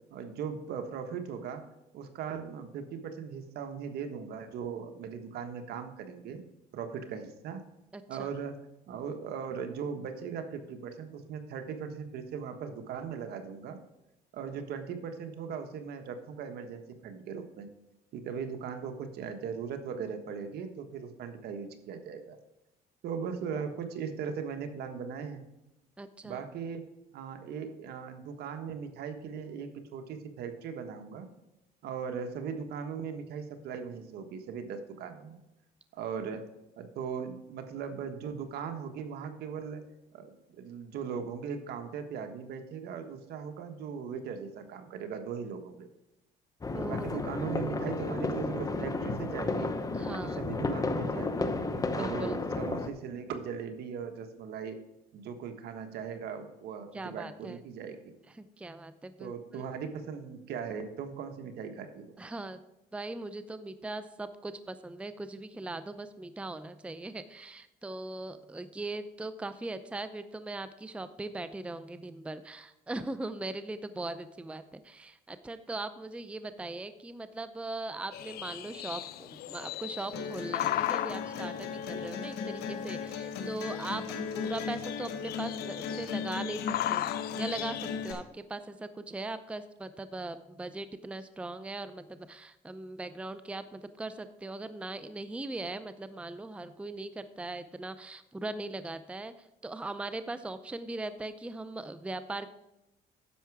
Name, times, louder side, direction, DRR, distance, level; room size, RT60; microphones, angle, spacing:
voice 1, 0.1-1.7 1.9-6.4 6.7-7.6 8.1-8.5 8.9-13.8 14.3-17.7 18.1-22.4 23.0-25.4 26.2-26.9 27.1-31.3 31.8-35.4 35.9-36.4 36.8-39.8 40.1-45.9 46.9-49.7 50.1-51.5 51.9-54.8 55.1-58.1 59.2-62.1, right 6 dB, 70° right, 7 dB, 1.4 m, -39 dB
voice 2, 7.9-8.3 26.0-26.4 46.7-47.0 49.9-50.4 52.0-52.4 56.9-57.6 58.3-59.7 62.2-62.6 62.9-84.1 84.3-102.5, right 2 dB, 5° right, 11 dB, 0.5 m, -40 dB
sound 1, 46.6-52.9, left 3 dB, 20° left, 0.9 m, -32 dB
sound 2, 78.1-88.2, left 13 dB, 65° left, 0.5 m, -38 dB
sound 3, 80.1-88.1, left 6 dB, 85° left, 1.8 m, -37 dB
10.0 x 6.9 x 4.8 m, 0.92 s
cardioid pair, 110°, 17 cm